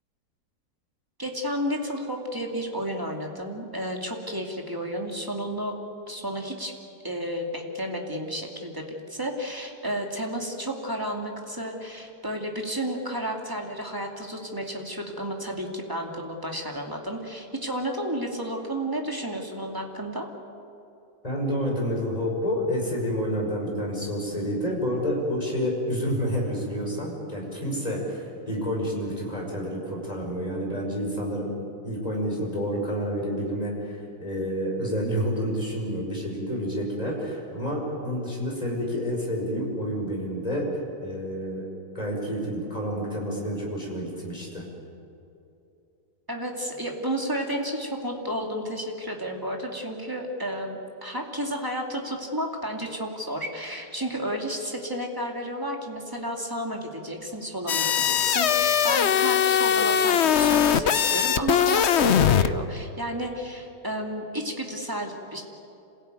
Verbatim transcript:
Geçen Little Hope diye bir oyun oynadım. Eee, çok keyifli bir oyun. Sonunu sonu hiç eee, beklemediğim bir şekilde bitti. Eee, teması çok karanlıktı. Böyle bütün karakterleri hayatta tutmaya çalışıyorduk ama tabii ki ben bunu başaramadım. Hiç oynadın mı Little Hope'un? Ne düşünüyorsun onun hakkında? Ben de oynadım Little Hope'u. En sevdiğim oyunlardan bir tanesi o seride. Bu arada bu şeye üzülme eğer üzülüyorsan. Yani kimse ilk oynayışında bütün karakterleri kurtaramıyor. Yani bence insanların ilk oynayışında doğru karar verebilme e, özelliği olduğunu düşünmüyorum. Bir şekilde ölecekler. Ama onun dışında serideki en sevdiğim oyun benim de. E, gayet keyifli. Karanlık teması benim çok hoşuma gitmişti. Evet, ya bunu söylediğin için çok mutlu oldum. Teşekkür ederim bu arada. Çünkü e, herkesi hayatta tutmak bence çok zor. Çünkü öyle seçenekler veriyorlar ki mesela sağa mı gideceksin, sola mı gideceksin? Ben hep soldan atardım, sola gidiyorum ama çok zor oluyor. Yani e, içgüdüsel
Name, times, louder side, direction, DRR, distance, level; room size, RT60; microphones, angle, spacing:
voice 1, 1.2-5.7 6.1-6.7 7.0-8.8 9.1-20.3 46.3-65.4, equal, 10° right, 1 dB, 2.5 m, -32 dB
voice 2, 21.2-31.5 31.8-40.7 41.0-41.7 41.9-44.6, equal, 20° left, -1 dB, 5.7 m, -29 dB
sound 1, 57.7-62.5, left 8 dB, 60° left, 0.7 m, -21 dB
27.0 x 16.5 x 9.1 m, 2.8 s
omnidirectional pair, 1.9 m